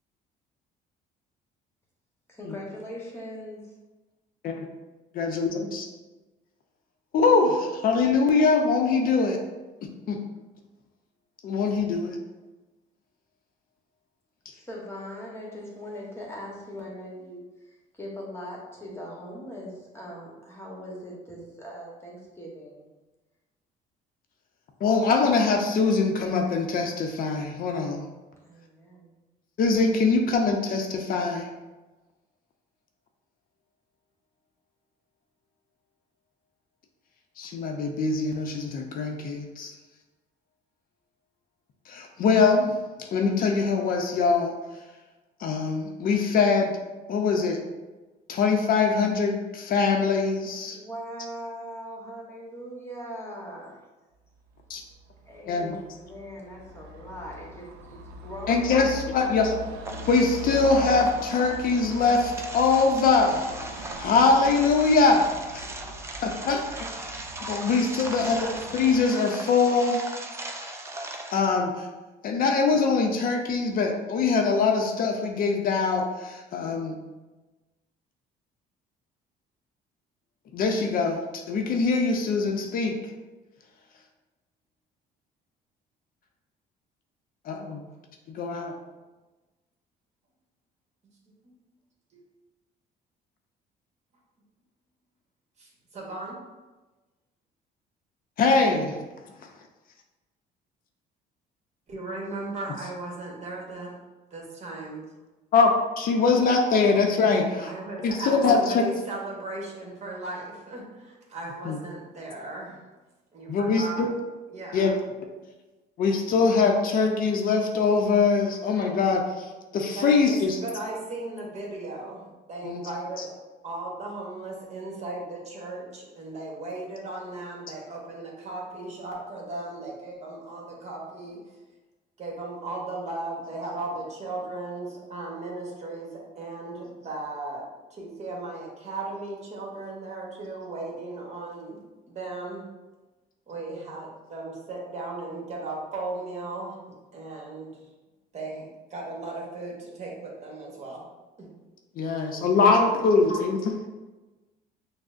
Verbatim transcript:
Congratulations. Congratulations. Woo! Hallelujah. Won't he do it? Won't he do it? Savon, I just wanted to ask you, I know you give a lot to the homeless. Um, how was it this uh, Thanksgiving? Well, I want to have Susan come up and testify. Hold on. Amen. Susan, can you come and testify? She might be busy. I know she's with her grandkids. Well, let me tell you who it was, y'all. Um, we fed, what was it, twenty-five hundred families. Wow, hallelujah. And, man, that's a lot. It just keeps growing. And guess what, y'all? We still have turkeys left over. Hallelujah. We still, the freezers are full. Um, and not, it was only turkeys, but we had a lot of stuff we gave down. Um, there she go. We can hear you, Susan. Speak. Uh-oh. Did she go out? Savon? Hey! You remember I wasn't there the, this time. Oh, she was not there, that's right. We still have a celebration for life. I wasn't there. But we still, yeah. yeah. We still have turkeys, leftovers. Oh my God. The freezers. But I seen the video. They invited all the homeless inside the church and they waited on them. They opened the coffee shop for them. They gave them all the coffee. Gave them all the love. They had all the children's um, ministries and the T C M I Academy children there too, waiting on them. We had them sit down and get a full meal, and they got a lot of food to take with them as well. Yes, a lot of food.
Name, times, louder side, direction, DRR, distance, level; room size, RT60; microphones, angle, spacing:
voice 1, 2.3-3.6 14.5-22.9 28.4-29.1 50.7-53.7 55.3-58.0 58.2-59.4, equal, 15° left, -3 dB, 1.0 m, -40 dB
voice 2, 5.1-5.8 7.1-9.4 9.8-10.2 11.4-12.2 24.8-28.1 29.6-31.5 37.4-39.7 41.9-42.7 43.0-44.5 45.4-46.7 47.1-47.6 48.3-50.8 54.7-54.8 55.5-55.8 58.5-59.5 60.1-65.3 65.5-65.7 66.2-66.6 67.4-70.0 71.3-71.9 72.2-77.0 80.5-83.0 87.4-87.8 88.3-88.7 98.4-99.0 105.5-107.7 108.0-108.9 111.6-111.8 113.5-114.1 114.7-114.9 116.0-120.6 122.6-122.8 152.0-153.6, left 4 dB, 55° left, 2 dB, 0.5 m, -23 dB
Car passing by / Traffic noise roadway noise, 54.4-69.1, left 1 dB, 85° right, 0.4 m, -42 dB
sound 1, 59.8-71.5, right 1 dB, 15° right, 0.4 m, -38 dB
voice 3, 95.6-96.4 101.9-103.9 104.3-105.0 106.9-112.8 113.3-114.0 114.5-114.9 120.0-123.3 123.6-131.4 132.2-137.6 137.9-142.7 143.5-146.8 147.1-147.7 148.3-151.1 151.4-151.5 152.2-152.4 153.3-153.5, right 2 dB, 40° right, -2 dB, 1.0 m, -36 dB
6.0 x 2.0 x 2.5 m, 1.2 s
cardioid pair, 110°, 17 cm